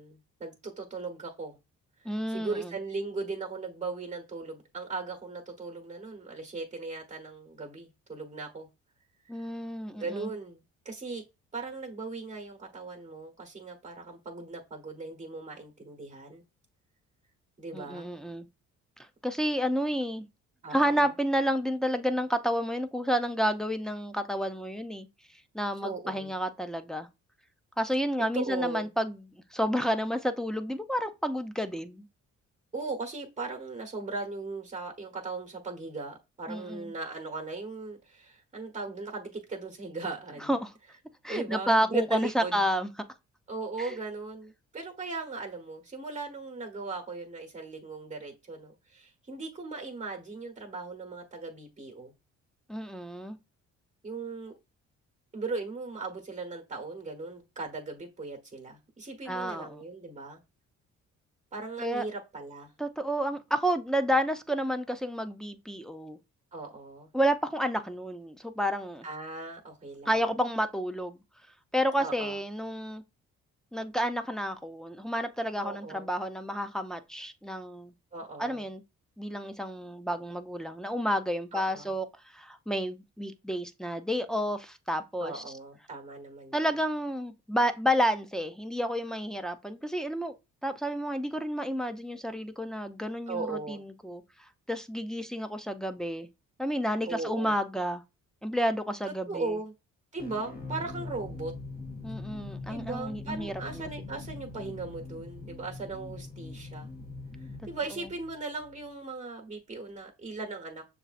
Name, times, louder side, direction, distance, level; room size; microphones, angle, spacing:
voice 1, 0.0-1.6 2.0-8.7 9.9-11.2 11.5-16.4 17.6-18.1 20.6-21.1 25.8-26.3 28.2-28.9 32.7-40.5 41.3-42.6 43.5-52.1 54.0-54.6 55.3-60.4 61.5-62.7 66.5-67.1 69.0-70.2 72.0-72.4 75.6-76.1 78.1-78.6 81.5-81.9 85.2-86.7 93.3-93.8 97.0-97.5 99.0-99.7 100.1-101.5 102.7-106.9 107.4-110.8, right 3 dB, 20° right, 1.0 m, -38 dB
voice 2, 2.0-2.7 9.3-10.3 17.7-18.5 19.2-20.3 20.7-25.1 25.5-27.1 27.8-32.1 36.5-36.9 40.5-40.7 41.2-42.9 43.8-44.0 52.7-53.4 59.3-59.8 61.8-62.1 62.8-66.2 67.1-69.1 70.0-71.2 71.7-73.0 73.7-77.9 78.4-78.8 79.2-82.1 82.3-85.4 86.5-90.3 90.6-94.2 94.7-96.3 96.6-98.0 98.4-99.6 102.0-103.9, equal, ahead, 0.4 m, -30 dB
sound 1, 100.2-108.9, left 3 dB, 30° left, 1.1 m, -42 dB
6.6 x 2.4 x 2.4 m
cardioid pair, 90°, 30 cm